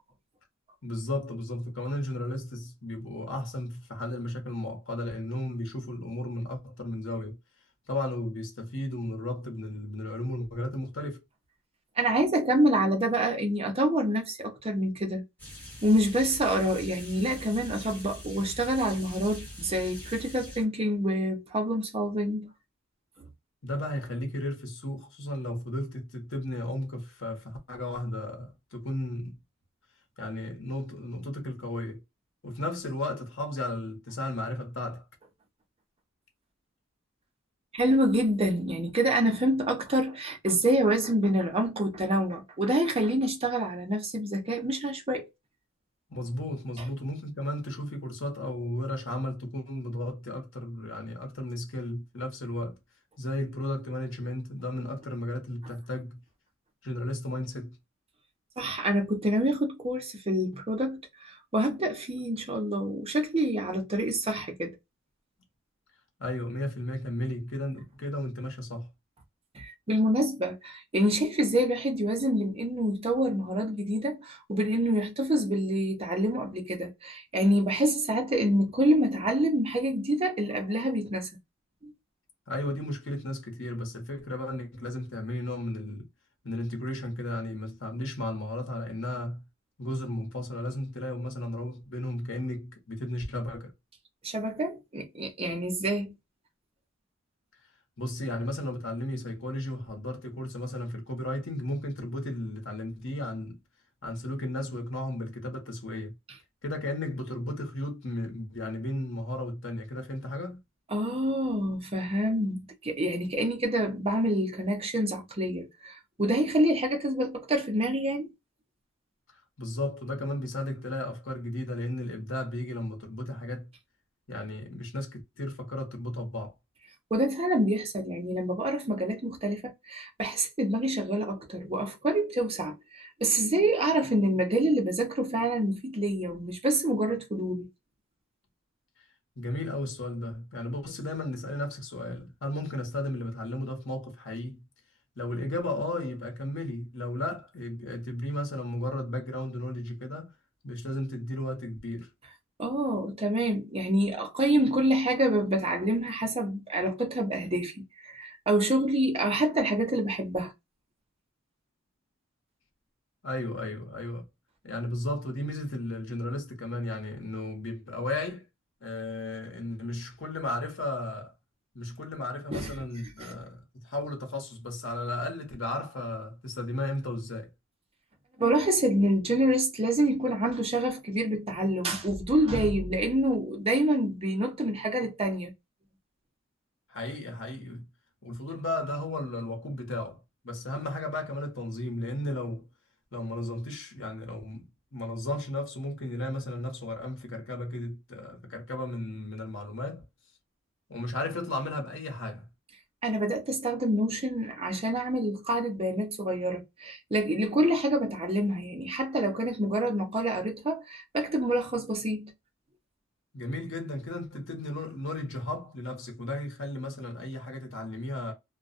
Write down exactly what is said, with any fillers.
بالظبط بالظبط، كمان الجنراليستس بيبقوا احسن في حل المشاكل المعقده لانهم بيشوفوا الامور من اكتر من زاويه طبعا، وبيستفيدوا من الربط بين ال- بين العلوم والمجالات المختلفه. أنا عايزة أكمل على ده بقى، إني أطور نفسي أكتر من كده، ومش بس أقرأ يعني، لأ كمان أطبق وأشتغل على المهارات زي critical thinking و problem solving. ده بقى هيخليك كارير في السوق، خصوصا لو فضلت ت- تبني عمق في في حاجه واحده تكون يعني نقط- نقطتك القويه، وفي نفس الوقت تحافظي على اتساع المعرفه بتاعتك. حلو جدا، يعني كده أنا فهمت أكتر إزاي أوازن بين العمق والتنوع، وده هيخليني أشتغل على نفسي بذكاء مش عشوائي. مظبوط مظبوط، وممكن كمان تشوفي كورسات او ورش عمل تكون بتغطي اكتر يعني اكتر من سكيل في نفس الوقت، زي البرودكت مانجمنت، ده من اكتر المجالات اللي بتحتاج جنراليست مايند سيت. صح، أنا كنت ناوي أخد كورس في البرودكت وهبدأ فيه إن شاء الله، وشكلي على الطريق الصح كده. ايوه مية في المية، كملي كده كده وانت ماشيه صح. بالمناسبة، يعني شايف إزاي الواحد يوازن بين إنه يطور مهارات جديدة وبين إنه يحتفظ باللي اتعلمه قبل كده؟ يعني بحس ساعات إن كل ما أتعلم حاجة جديدة اللي قبلها بيتنسى. ايوه دي مشكله ناس كتير، بس الفكره بقى انك لازم تعملي نوع من ال من الانتجريشن كده، يعني ما تتعامليش مع المهارات على انها جزر منفصله، لازم تلاقوا مثلا رابط بينهم كانك بتبني شبكه. شبكة؟ ي- يعني إزاي؟ بصي يعني مثلا لو بتعلمي سيكولوجي وحضرتي كورس مثلا في الكوبي رايتنج، ممكن تربطي اللي اتعلمتيه عن عن سلوك الناس واقناعهم بالكتابه التسويقيه، كده كانك بتربطي خيوط م- يعني بين مهاره والتانيه. كده فهمت حاجه؟ آه فهمت، ك- يعني كأني كده بعمل كونكشنز عقلية، وده هيخلي الحاجة تثبت أكتر في دماغي يعني. بالظبط، وده كمان بيساعدك تلاقي افكار جديده، لان الابداع بيجي لما تربطي حاجات يعني مش ناس كتير فكرت تربطها ببعض. وده فعلا بيحصل، يعني لما بقرا في مجالات مختلفة بحس إن دماغي شغالة أكتر وأفكاري بتوسع. بس إزاي أعرف إن المجال اللي بذاكره فعلا مفيد ليا ومش بس مجرد فضول؟ جميل أوي السؤال ده، يعني بص دايما نسألي نفسك سؤال: هل ممكن أستخدم اللي بتعلمه ده في موقف حقيقي؟ لو الإجابة آه يبقى كملي، لو لأ يبقى اعتبريه مثلا مجرد باك جراوند نوليدج كده، مش لازم تديله وقت كبير. آه تمام، يعني أقيم كل حاجة ب- بتعلمها حسب علاقتها بأهدافي أو شغلي أو حتى الحاجات اللي بحبها. أيوه أيوه أيوه، يعني بالظبط، ودي ميزة ال- الجنراليست كمان، يعني إنه بيبقى واعي آه إن مش كل معرفة مش كل معرفة مثلا آه تتحول لتخصص، بس على الأقل تبقى عارفة تستخدمها إمتى وإزاي. بلاحظ إن الجنراليست لازم يكون عنده شغف كبير بالتعلم وفضول دايم، لأنه دايما بينط من حاجة للتانية. حقيقي حقيقي، والفضول بقى ده هو ال- الوقود بتاعه، بس اهم حاجه بقى كمان التنظيم، لان لو لو ما نظمتش يعني لو ما نظمش نفسه ممكن يلاقي مثلا نفسه غرقان في كركبه كده، في كركبه من من المعلومات، ومش عارف يطلع منها باي حاجه. أنا بدأت أستخدم نوشن عشان أعمل قاعدة بيانات صغيرة ل- لكل حاجة بتعلمها، يعني حتى لو كانت مجرد مقالة قريتها بكتب ملخص بسيط. جميل جدا، كده انت بتبني نوليدج هاب لنفسك، وده هيخلي مثلا اي حاجه تتعلميها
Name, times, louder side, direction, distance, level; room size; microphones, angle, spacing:
voice 1, 0.8-7.4 7.9-11.2 23.6-29.4 30.2-32.0 32.4-35.0 46.1-52.8 53.2-56.2 56.8-57.8 66.2-68.9 82.5-86.1 86.4-89.4 89.8-93.7 98.0-103.6 104.0-106.1 106.6-110.6 119.6-123.7 124.3-126.5 139.4-144.6 145.2-150.3 150.6-152.1 163.2-164.3 164.6-168.4 168.8-171.3 171.7-177.5 186.9-187.8 188.2-192.6 193.1-200.0 200.9-202.5 213.3-218.3, left 1 dB, 70° left, 1.0 m, -34 dB
voice 2, 12.0-15.2 15.8-22.5 37.7-45.3 58.6-64.8 69.5-81.3 81.8-81.9 94.2-96.1 110.9-118.3 127.1-137.7 152.6-160.5 172.5-172.7 173.2-173.3 178.4-185.5 203.0-212.3, right 1 dB, 30° right, 0.7 m, -27 dB
sound 1, 15.4-20.6, equal, 10° left, 1.1 m, -43 dB
2.3 x 2.2 x 2.5 m
head